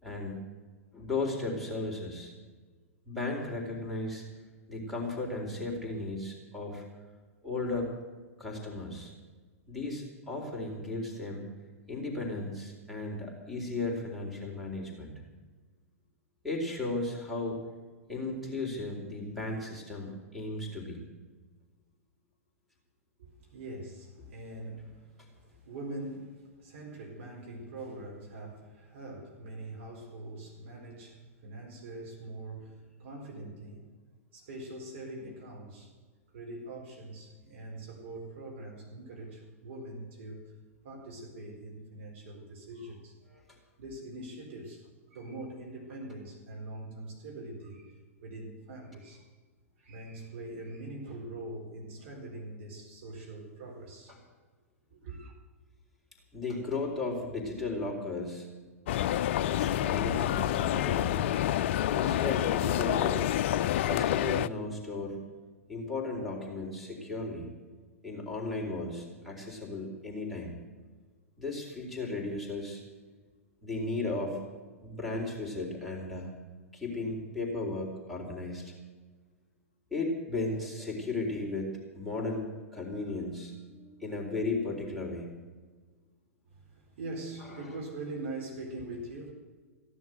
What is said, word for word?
and doorstep services. Bank recognize the comfort and safety needs of older customers. These offering gives them independence and easier financial management. It shows how inclusive the bank system aims to be. Yes, and women centric banking programs have helped many households manage finances more confidently. Special saving accounts, credit options, and support programs encourage women to participate in financial decisions. These initiatives promote independence and long term stability within families. Banks play a meaningful role in strengthening this social progress. The growth of digital lockers now store important documents securely in online vaults accessible anytime. This feature reduces the need of branch visit and uh, keeping paperwork organized. It blends security with modern convenience in a very particular way. Yes, it was really nice speaking with you.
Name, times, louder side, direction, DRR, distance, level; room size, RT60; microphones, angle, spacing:
voice 1, 0.0-0.4 0.9-2.3 3.1-4.2 4.7-6.8 7.4-7.9 8.4-9.1 9.7-11.5 11.9-15.1 16.4-17.6 18.1-21.0 43.3-43.4 56.3-58.5 59.5-61.3 61.9-65.2 65.7-67.5 68.0-70.5 71.4-72.8 73.6-74.4 74.8-76.3 76.7-78.7 79.9-81.7 81.9-85.3 87.6-87.7, left 2 dB, ahead, 0 dB, 4.0 m, -35 dB
voice 2, 23.2-33.9 34.3-35.9 36.3-40.5 40.8-43.2 43.8-49.3 49.8-54.2 54.9-55.3 86.5-89.3, right 2 dB, 55° right, 0 dB, 4.3 m, -43 dB
sound 1, 58.9-64.5, left 12 dB, 50° left, 0.4 m, -28 dB
16.0 x 11.0 x 7.9 m, 1.4 s
figure-of-eight pair, 105°, 8 cm